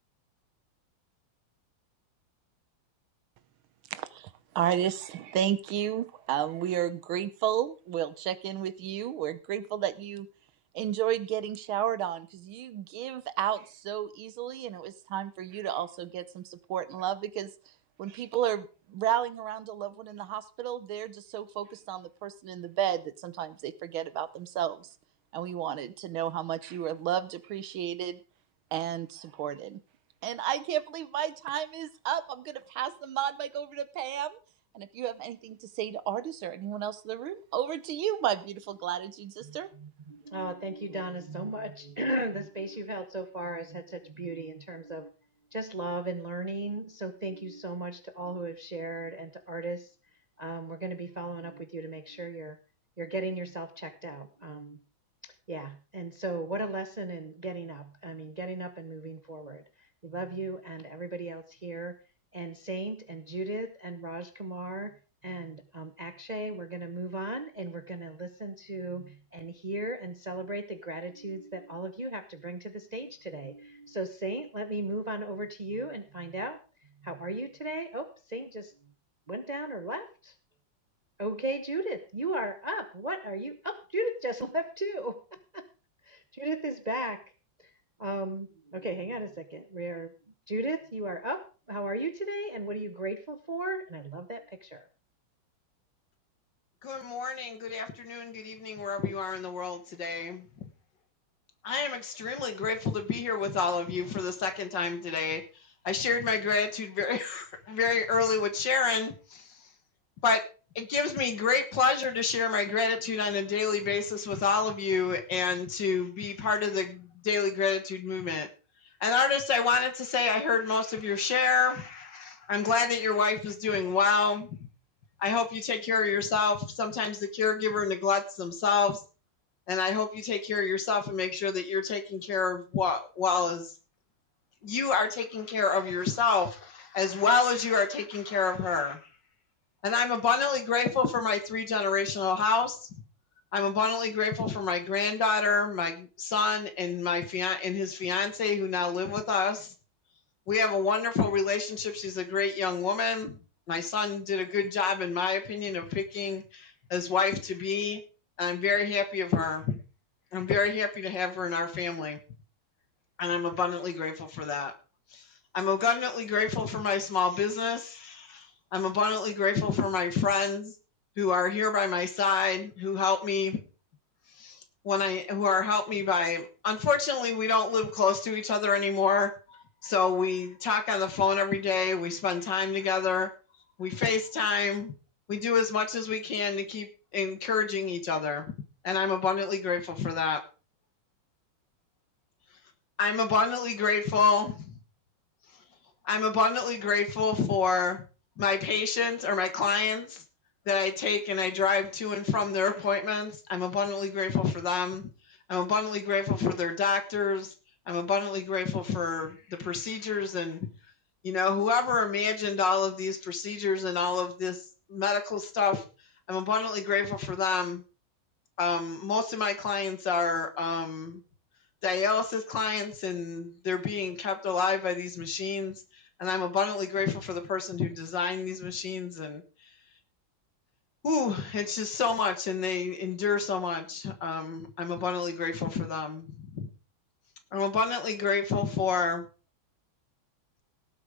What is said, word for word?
Artists, thank you. Um, we are grateful. We'll check in with you. We're grateful that you enjoyed getting showered on because you give out so easily, and it was time for you to also get some support and love because when people are rallying around a loved one in the hospital, they're just so focused on the person in the bed that sometimes they forget about themselves. And we wanted to know how much you were loved, appreciated, and supported. And I can't believe my time is up. I'm going to pass the mod mic over to Pam. And if you have anything to say to artists or anyone else in the room, over to you, my beautiful Gratitude sister. Oh, thank you, Donna, so much. The space you've held so far has had such beauty in terms of just love and learning. So thank you so much to all who have shared and to artists. Um, we're going to be following up with you to make sure you're you're getting yourself checked out. Um, yeah, and so what a lesson in getting up. I mean, getting up and moving forward. We love you and everybody else here. And Saint and Judith and Raj Kumar and um, Akshay, we're going to move on and we're going to listen to and hear and celebrate the gratitudes that all of you have to bring to the stage today. So Saint, let me move on over to you and find out, how are you today? Oh, Saint just went down or left. Okay, Judith, you are up. What are you? Oh, Judith just left too. Judith is back. Um, okay, hang on a second. We're Judith, you are up. How are you today? And what are you grateful for? And I love that picture. Good morning, good afternoon, good evening, wherever you are in the world today. I am extremely grateful to be here with all of you for the second time today. I shared my gratitude very, very early with Sharon, but it gives me great pleasure to share my gratitude on a daily basis with all of you and to be part of the daily gratitude movement. And artist, I wanted to say I heard most of your share. I'm glad that your wife is doing well. I hope you take care of yourself. Sometimes the caregiver neglects themselves. And I hope you take care of yourself and make sure that you're taking care of what well as you are taking care of yourself as well as you are taking care of her. And I'm abundantly grateful for my three generational house. I'm abundantly grateful for my granddaughter, my son, and my fian- and his fiance who now live with us. We have a wonderful relationship. She's a great young woman. My son did a good job, in my opinion, of picking his wife to be. And I'm very happy of her. I'm very happy to have her in our family. And I'm abundantly grateful for that. I'm abundantly grateful for my small business. I'm abundantly grateful for my friends who are here by my side, who help me when I, who are helped me by, unfortunately, we don't live close to each other anymore. So we talk on the phone every day. We spend time together. We FaceTime. We do as much as we can to keep encouraging each other. And I'm abundantly grateful for that. I'm abundantly grateful. I'm abundantly grateful for my patients or my clients that I take and I drive to and from their appointments. I'm abundantly grateful for them. I'm abundantly grateful for their doctors. I'm abundantly grateful for the procedures and, you know, whoever imagined all of these procedures and all of this medical stuff, I'm abundantly grateful for them. Um, most of my clients are um, dialysis clients and they're being kept alive by these machines. And I'm abundantly grateful for the person who designed these machines and Ooh, it's just so much, and they endure so much. Um, I'm abundantly grateful for them. I'm abundantly grateful for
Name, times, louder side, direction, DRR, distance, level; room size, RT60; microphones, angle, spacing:
voice 1, 3.9-10.3 10.7-17.5 18.0-24.9 25.3-28.2 28.7-29.8 30.2-34.4 34.7-39.7, right 11 dB, 80° right, 16 dB, 1.7 m, -32 dB
voice 2, 39.4-45.1 45.5-49.9 50.4-52.6 53.0-54.8 55.2-61.9 62.3-64.9 65.2-76.6 77.0-78.9 79.3-80.3 81.2-85.2 85.5-85.7 86.4-87.2 88.0-90.1 90.5-94.9, right 1 dB, 30° right, 8 dB, 0.8 m, -36 dB
voice 3, 96.8-100.7 101.6-105.4 105.8-109.4 110.2-110.4 110.8-118.5 119.0-124.7 125.2-129.0 129.7-133.7 134.6-139.0 139.8-142.8 143.5-149.7 150.5-153.4 153.7-158.0 158.4-159.8 160.3-162.2 163.2-164.7 165.1-165.2 165.5-168.5 168.7-170.7 171.2-173.6 174.4-174.6 174.8-179.3 179.8-183.3 183.8-184.9 185.3-188.5 188.8-190.4 193.0-194.7 196.0-198.0 198.4-200.2 200.7-205.1 205.5-207.5 207.9-210.7 211.2-214.6 214.9-215.8 216.3-217.8 218.6-221.2 221.8-225.8 226.2-229.4 231.0-236.7 237.5-239.3, left 5 dB, 60° left, 9 dB, 2.2 m, -28 dB
17.5 x 8.0 x 5.0 m, 0.35 s
omnidirectional pair, 2.3 m